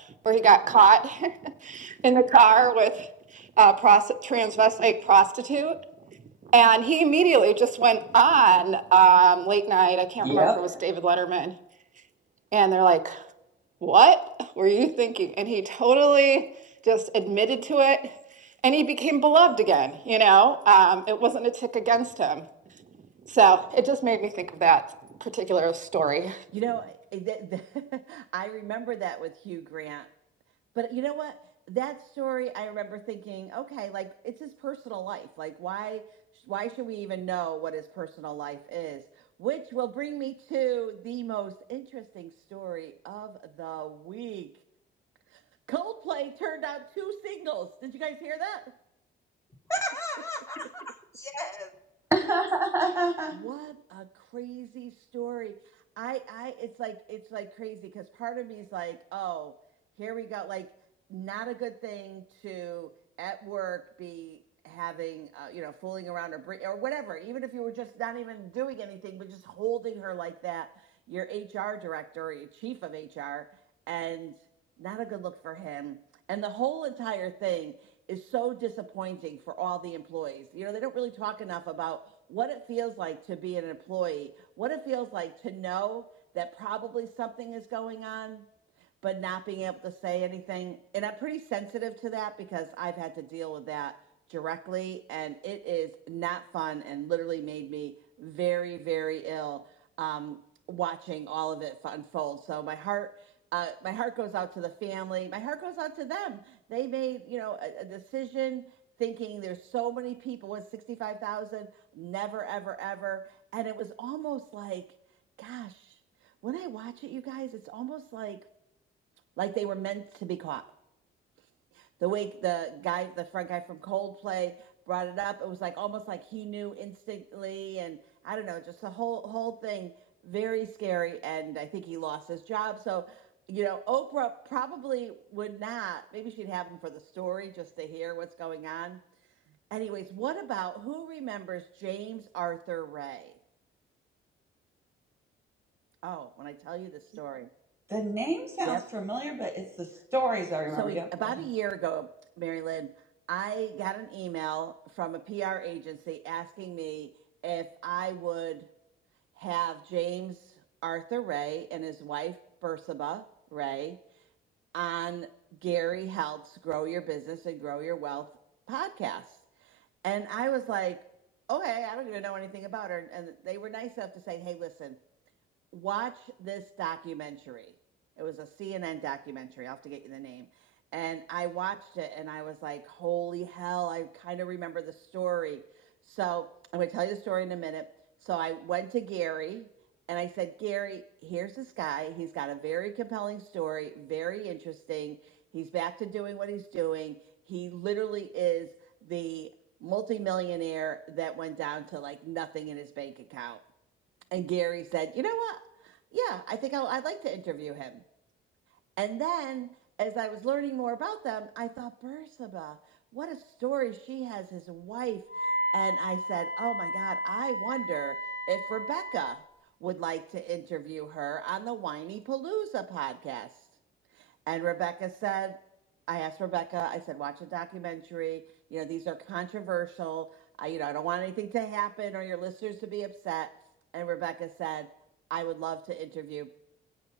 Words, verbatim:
where he got caught in the car with a transvestite prostitute. And he immediately just went on um, late night. I can't remember yep. if it was David Letterman. And they're like, what were you thinking? And he totally just admitted to it. And he became beloved again, you know. Um, it wasn't a tick against him. So it just made me think of that particular story. You know, I remember that with Hugh Grant. But you know what? That story, I remember thinking, okay, like, it's his personal life. Like, why, why should we even know what his personal life is? Which will bring me to the most interesting story of the week. Coldplay turned out two singles. Did you guys hear that? Yes. What a crazy story. I, I, it's like, it's like crazy because part of me is like, oh, here we go. Like, not a good thing to at work be having, uh, you know, fooling around or or whatever. Even if you were just not even doing anything, but just holding her like that, your H R director or your chief of H R, and not a good look for him. And the whole entire thing is so disappointing for all the employees. You know, they don't really talk enough about what it feels like to be an employee, what it feels like to know that probably something is going on, but not being able to say anything. And I'm pretty sensitive to that because I've had to deal with that directly, and it is not fun and literally made me very, very ill um, watching all of it unfold. So my heart, uh, my heart goes out to the family. My heart goes out to them. They made, you know, a, a decision thinking there's so many people with sixty-five thousand, never, ever, ever. And it was almost like, gosh, when I watch it, you guys, it's almost like, like they were meant to be caught. The way the guy, the front guy from Coldplay brought it up, it was like almost like he knew instantly, and I don't know, just the whole whole thing, very scary, and I think he lost his job. So, you know, Oprah probably would not, maybe she'd have him for the story just to hear what's going on. Anyways, what about, who remembers James Arthur Ray? Oh, when I tell you the story. The name sounds yep. familiar, but it's the stories I remember. So we, about a year ago, Mary Lynn, I got an email from a P R agency asking me if I would have James Arthur Ray and his wife, Bersaba Ray, on Gary Helt's Grow Your Business and Grow Your Wealth podcast. And I was like, okay, I don't even know anything about her. And they were nice enough to say, hey, listen, watch this documentary. It was a C N N documentary. I'll have to get you the name. And I watched it and I was like, holy hell, I kind of remember the story. So I'm going to tell you the story in a minute. So I went to Gary and I said, Gary, here's this guy. He's got a very compelling story, very interesting. He's back to doing what he's doing. He literally is the multimillionaire that went down to like nothing in his bank account. And Gary said, you know what? Yeah, I think I'll, I'd like to interview him. And then as I was learning more about them, I thought, Bersaba, what a story. She has his wife. And I said, oh my God, I wonder if Rebecca would like to interview her on the Whiny Palooza podcast. And Rebecca said, I asked Rebecca, I said, watch a documentary. You know, these are controversial. I, you know, I don't want anything to happen or your listeners to be upset. And Rebecca said, I would love to interview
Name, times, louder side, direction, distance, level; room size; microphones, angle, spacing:
voice 1, 0.2-3.1 3.6-5.8 6.5-11.5 12.5-13.2 13.8-14.2 14.6-16.4 16.9-18.0 18.6-22.4 23.3-24.8 25.3-26.4, right 6 dB, 40° right, 0.8 m, -20 dB
voice 2, 10.2-10.8 52.1-53.4 147.9-151.0, right 2 dB, 10° right, 1.6 m, -28 dB
voice 3, 26.5-30.1 30.8-31.4 31.7-36.0 36.3-44.5 45.3-45.4 45.7-48.7 53.3-59.5 60.0-60.7 61.1-62.9 63.2-64.4 64.6-73.5 73.9-74.3 74.8-76.0 76.3-82.0 82.3-86.1 86.3-88.4 89.0-94.0 94.3-100.4 100.7-114.9 115.4-116.0 116.4-118.4 119.4-120.6 121.7-128.0 128.2-129.9 130.2-139.0 139.7-143.3 146.0-147.5 148.6-148.8 150.7-152.1 152.4-152.9 153.3-157.1 157.4-158.7 159.4-163.2 163.5-164.0 164.7-165.3 165.6-168.3 168.7-171.0 171.5-175.0 175.7-177.7 178.2-187.9 188.2-189.7 190.1-197.2 197.5-198.7 199.0-199.5 199.8-203.6 204.3-208.0 209.0-218.2 218.5-219.4 219.8-223.5 224.1-225.6 226.1-228.4 228.7-233.5 233.9-234.9 235.3-236.5, right 13 dB, 80° right, 0.5 m, -34 dB
voice 4, 49.7-51.7, equal, 15° left, 1.9 m, -34 dB
Wind instrument woodwind instrument, 215.3-219.3, equal, 65° left, 3.3 m, -32 dB
22.0 x 8.5 x 3.8 m
cardioid pair, 90°, 20 cm